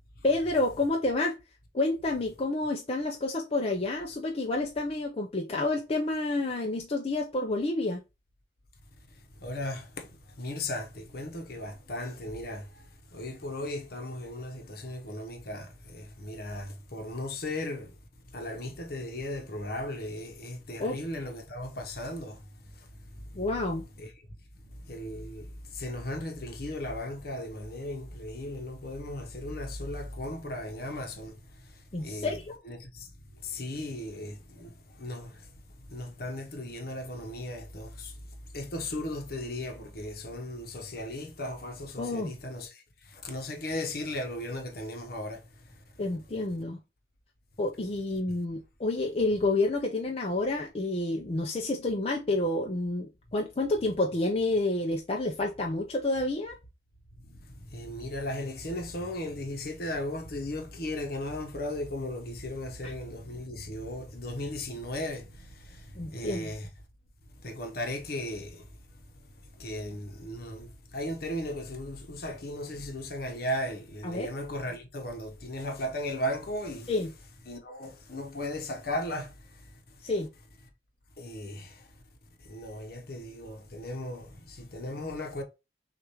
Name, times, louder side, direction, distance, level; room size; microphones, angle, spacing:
voice 1, 0.2-1.4 1.7-8.0 20.8-21.0 23.3-23.8 31.9-32.6 42.0-42.3 46.0-46.8 47.6-56.6 62.8-62.9 66.0-66.5 74.0-74.3 76.9-77.1 80.0-80.3, left 2 dB, 35° left, 0.5 m, -29 dB
voice 2, 9.4-10.1 10.4-12.7 13.1-17.9 18.3-22.4 22.9-23.0 23.9-24.1 24.8-31.4 32.0-32.4 32.6-33.1 33.4-35.4 35.9-38.1 38.5-42.8 43.1-45.4 57.3-57.4 57.7-65.8 66.1-66.7 67.4-68.7 69.6-76.9 77.5-79.3 81.2-81.8 82.4-85.4, left 1 dB, 55° left, 0.9 m, -36 dB
6.3 x 2.5 x 3.0 m
head